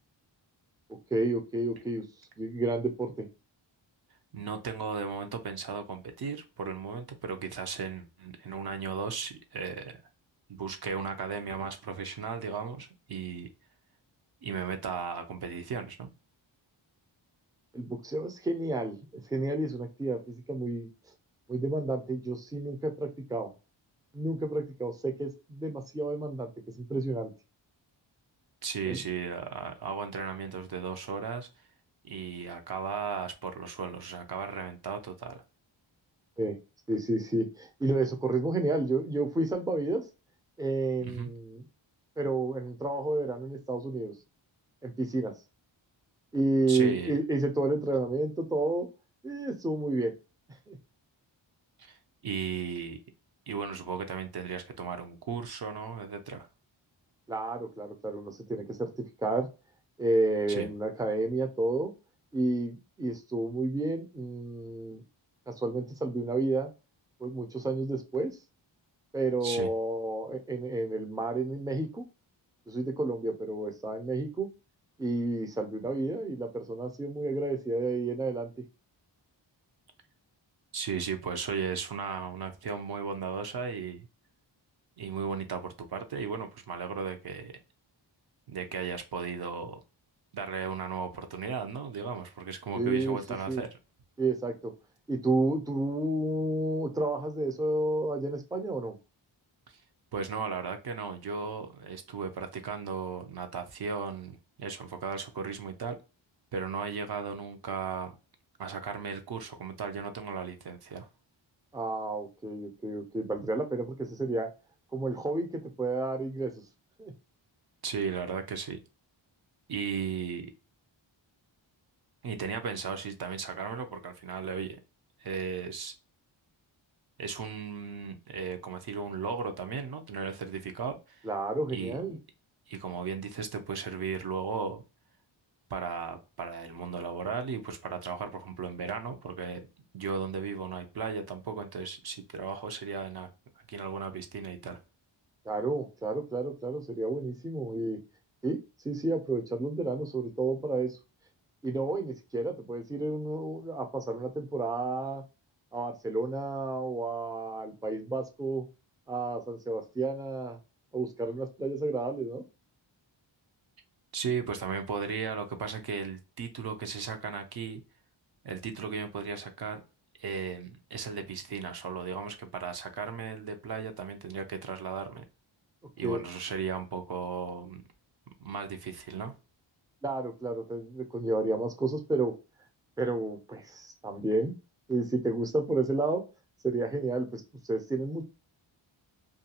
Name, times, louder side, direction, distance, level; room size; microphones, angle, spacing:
voice 1, 1.1-2.1 2.4-3.3 17.7-20.9 21.5-23.5 24.1-26.5 26.8-27.3 28.9-29.0 36.4-36.6 36.9-40.1 40.6-41.6 42.2-44.1 44.8-45.3 46.3-48.9 49.2-50.1 50.7-50.8 57.3-59.5 60.0-61.9 62.3-65.0 65.5-66.7 67.2-68.4 69.1-72.0 72.7-74.5 75.0-78.5 92.7-93.2 93.5-93.6 94.2-94.7 95.1-99.0 111.7-114.5 114.9-116.6 117.0-117.1 131.2-132.2 145.5-148.0 148.4-148.6 148.8-151.0 151.6-155.2 155.7-158.7 159.1-160.6 160.9-162.4 176.0-176.2 180.0-182.4 183.0-184.5 184.9-186.2 186.6-188.3, right 2 dB, 10° right, 0.4 m, -31 dB
voice 2, 4.3-10.0 10.5-13.5 14.4-16.1 28.6-31.5 32.0-35.4 41.1-41.3 46.7-47.2 51.8-52.0 52.2-53.0 53.5-56.5 60.6-60.7 69.4-69.7 80.7-84.1 85.0-87.6 88.5-89.8 90.3-93.7 99.7-99.8 100.1-106.0 106.5-108.1 108.6-111.1 117.8-118.8 119.7-120.5 122.2-124.8 125.2-125.9 127.2-131.3 131.7-131.9 132.7-134.8 135.7-139.6 139.9-143.3 143.7-144.8 164.1-167.8 168.4-169.8 170.2-175.2 176.0-177.8 178.4-179.3, right 6 dB, 55° right, 0.6 m, -36 dB
2.4 x 2.3 x 2.8 m
wide cardioid pair, 105°, 47 cm